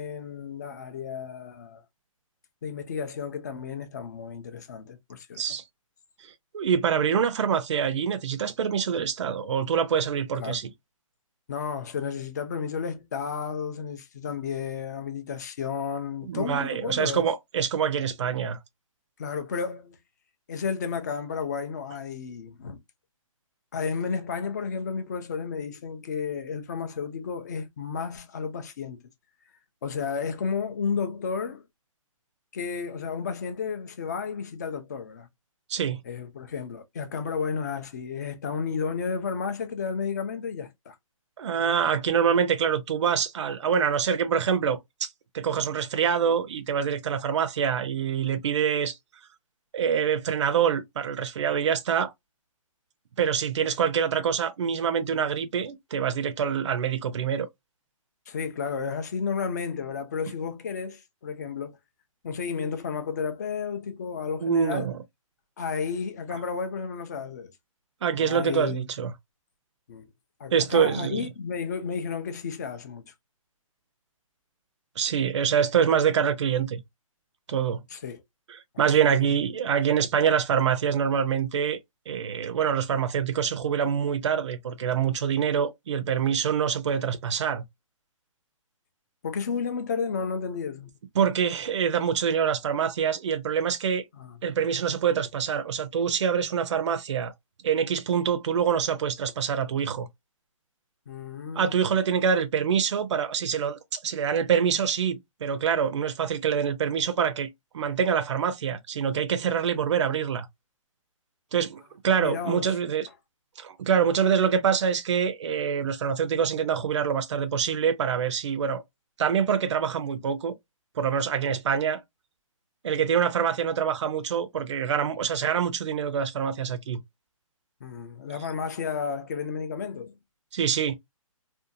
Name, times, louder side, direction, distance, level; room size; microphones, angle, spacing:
voice 1, 0.0-1.8 2.6-5.4 10.4-10.6 11.5-17.2 19.2-20.0 20.5-22.8 23.7-29.0 29.8-31.6 32.5-35.3 36.0-40.9 58.3-61.8 62.2-64.9 65.6-67.5 68.1-68.9 69.9-70.1 70.4-73.1 77.9-78.2 78.7-79.4 89.2-90.9 94.2-94.4 101.1-101.7 112.2-112.7 127.8-130.2, left 6 dB, 30° left, 0.5 m, -32 dB
voice 2, 6.2-10.7 16.3-18.6 35.7-36.0 41.4-45.1 45.3-49.0 49.7-52.1 53.2-57.5 64.4-65.0 68.0-69.1 70.5-71.3 75.0-76.8 77.5-77.8 78.5-81.8 82.1-87.6 91.2-94.0 94.4-97.3 97.6-100.1 101.6-107.5 107.7-110.5 111.5-113.1 113.6-118.8 119.2-120.6 121.0-122.0 122.8-127.0 130.5-130.9, right 7 dB, 55° right, 0.5 m, -25 dB
2.6 x 2.2 x 2.5 m
hypercardioid pair, 165°, 18 cm